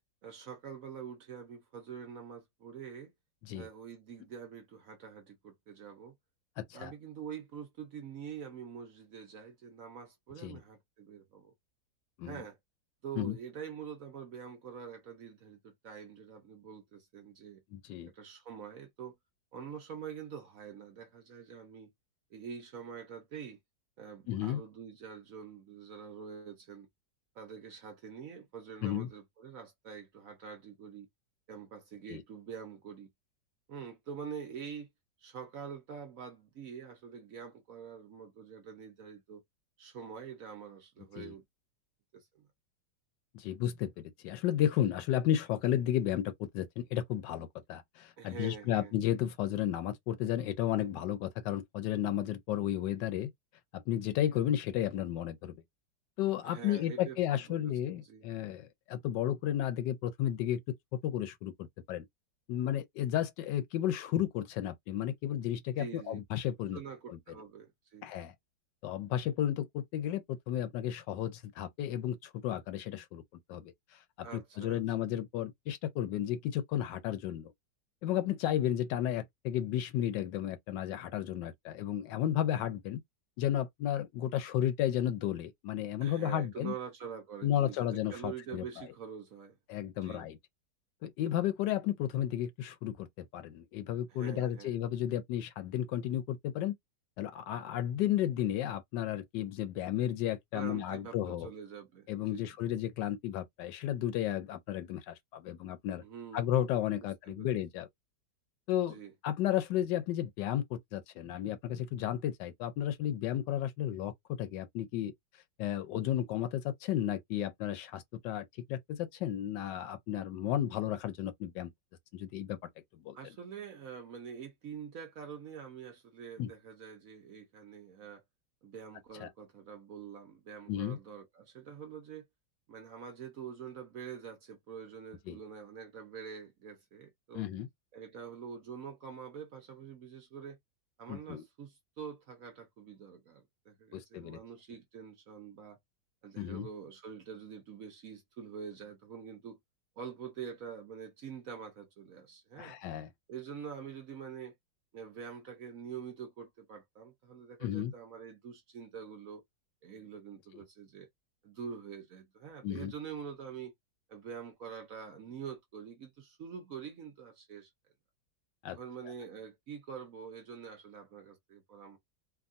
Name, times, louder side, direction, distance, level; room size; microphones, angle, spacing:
voice 1, 0.2-3.1 3.5-6.1 6.7-11.5 12.2-12.6 13.0-17.6 18.1-19.2 19.5-21.9 22.3-23.6 24.0-26.9 27.3-31.1 31.5-33.1 33.7-34.9 35.2-39.4 39.8-41.4 42.1-42.5 48.2-48.9 56.4-58.3 65.8-66.2 66.7-68.1 74.2-74.8 86.0-89.6 90.0-90.3 94.1-94.8 100.5-102.5 106.0-106.5 107.0-107.6 108.9-109.1 123.1-128.2 128.6-132.2 132.7-137.5 137.9-140.6 141.0-145.8 146.2-149.6 150.0-152.8 153.3-154.5 154.9-159.4 159.8-161.1 161.4-163.7 164.1-167.7 168.7-172.0, right 7 dB, 60° right, 1.0 m, -46 dB
voice 2, 6.6-6.9 10.4-10.6 12.2-12.4 13.2-13.4 17.7-18.1 24.3-24.6 28.8-29.1 32.1-32.2 41.2-41.3 43.3-53.3 53.7-55.6 56.2-60.6 60.9-62.1 62.5-66.8 67.1-67.2 68.0-68.3 68.8-73.2 73.5-73.7 74.2-77.5 78.0-83.0 83.4-86.7 87.4-88.7 89.7-90.4 91.0-96.7 97.2-101.5 102.1-106.0 106.3-107.9 108.7-109.0 109.2-115.1 115.6-121.7 122.1-122.6 122.9-123.2 126.4-126.5 129.2-129.3 130.7-131.0 135.3-135.4 137.3-137.7 141.1-141.4 143.9-144.4 146.4-146.7 152.6-153.1 157.6-157.9 162.6-162.9 168.6-168.8, left 11 dB, 75° left, 1.2 m, -33 dB
3.5 x 2.2 x 2.5 m
omnidirectional pair, 2.0 m